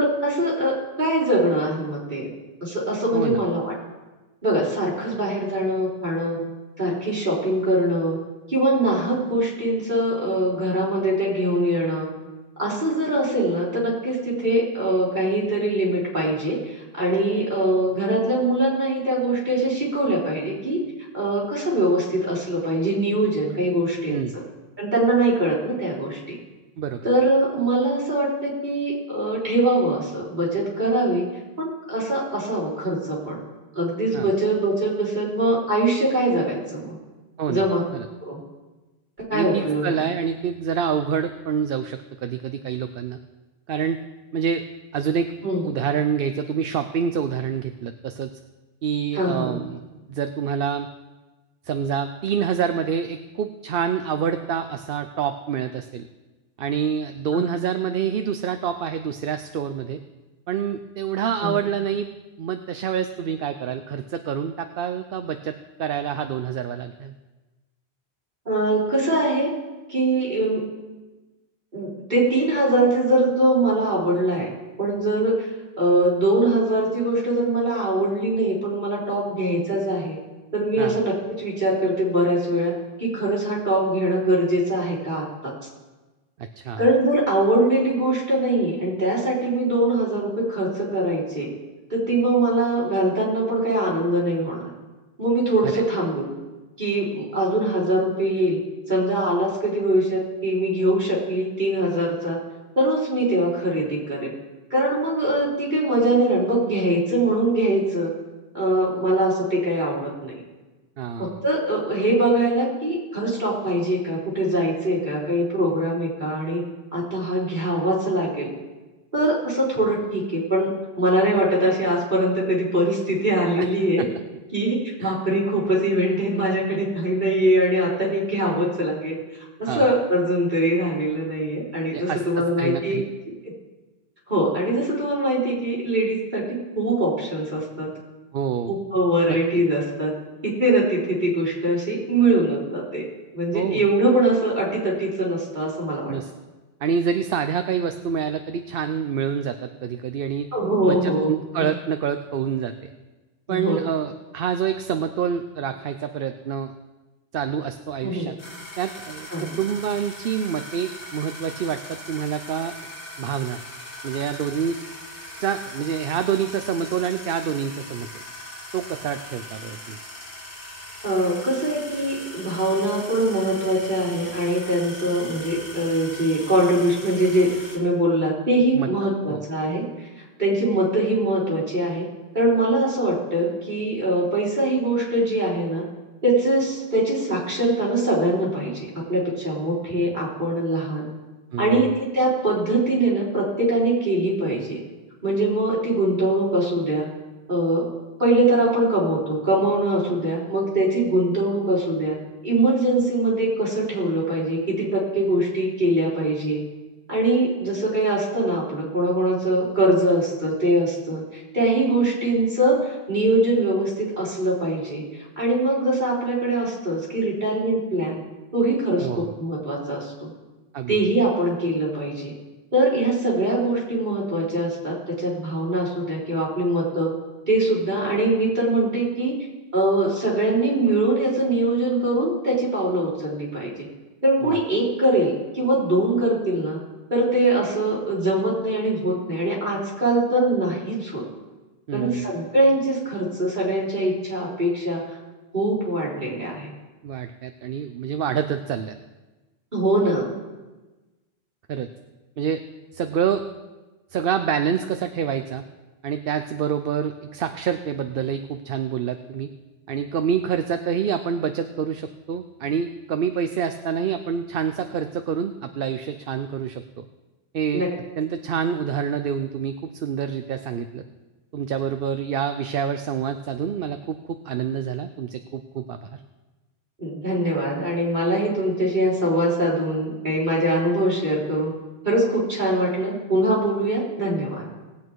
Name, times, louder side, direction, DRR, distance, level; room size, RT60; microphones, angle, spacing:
voice 1, 0.0-2.3 2.6-3.7 4.4-6.4 6.8-8.2 8.5-12.1 12.6-20.8 21.1-24.4 24.8-26.4 27.0-31.2 31.6-33.4 33.7-37.0 37.5-37.8 38.2-38.4 39.2-40.0 45.4-45.6 49.1-49.6 57.3-57.4 61.4-61.6 68.5-69.5 69.9-70.6 71.7-74.5 74.8-75.5 75.8-80.2 80.5-82.7 83.0-85.5 86.8-91.5 91.9-94.7 95.2-96.3 96.8-98.6 98.9-102.4 102.8-104.3 104.7-108.1 108.5-110.3 111.2-116.6 116.9-118.5 119.1-120.7 121.0-124.0 124.5-129.2 129.6-133.0 134.3-137.9 138.7-140.1 140.4-143.0 143.3-146.1 150.5-151.3 151.6-151.7 153.5-153.8 158.0-158.3 159.3-159.6 171.0-180.1 180.4-182.1 182.3-185.8 186.2-191.1 191.6-194.8 195.2-197.1 197.5-197.9 198.2-202.2 202.4-206.6 207.1-218.2 218.5-220.3 220.9-222.3 222.7-227.1 227.5-229.3 229.7-233.9 234.2-236.8 237.1-241.2 241.9-245.2 245.5-246.7 249.7-250.3 267.7-267.9 277.0-281.7 282.0-284.7, right 1 dB, 45° right, -6 dB, 4.1 m, -22 dB
voice 2, 39.3-43.2 43.7-44.0 44.3-44.6 44.9-45.3 45.6-48.3 48.8-49.8 50.1-50.9 51.6-56.1 56.6-60.0 60.5-62.1 62.4-67.1 80.8-81.0 86.4-86.8 95.6-95.8 111.0-111.3 123.6-123.7 124.0-124.1 125.0-125.2 129.7-129.9 131.9-133.1 138.3-138.8 139.3-139.4 143.5-143.8 146.1-146.3 146.8-150.5 150.8-152.9 153.5-156.7 157.3-158.4 158.8-162.7 163.2-163.6 164.0-164.8 165.4-168.1 168.7-170.0 178.7-179.4 191.5-191.8 219.0-219.3 220.7-220.9 234.4-234.6 241.9-242.2 247.0-248.9 251.7-251.9 252.4-252.6 252.9-253.4 254.1-255.6 256.0-259.5 259.9-267.1 267.5-267.8 268.2-271.0 271.5-274.2 274.4-276.1, right 8 dB, 65° right, 8 dB, 0.8 m, -27 dB
sound 1, 158.4-177.8, left 1 dB, 60° left, 2.7 m, -40 dB
18.5 x 8.6 x 4.7 m, 1.2 s
omnidirectional pair, 1.1 m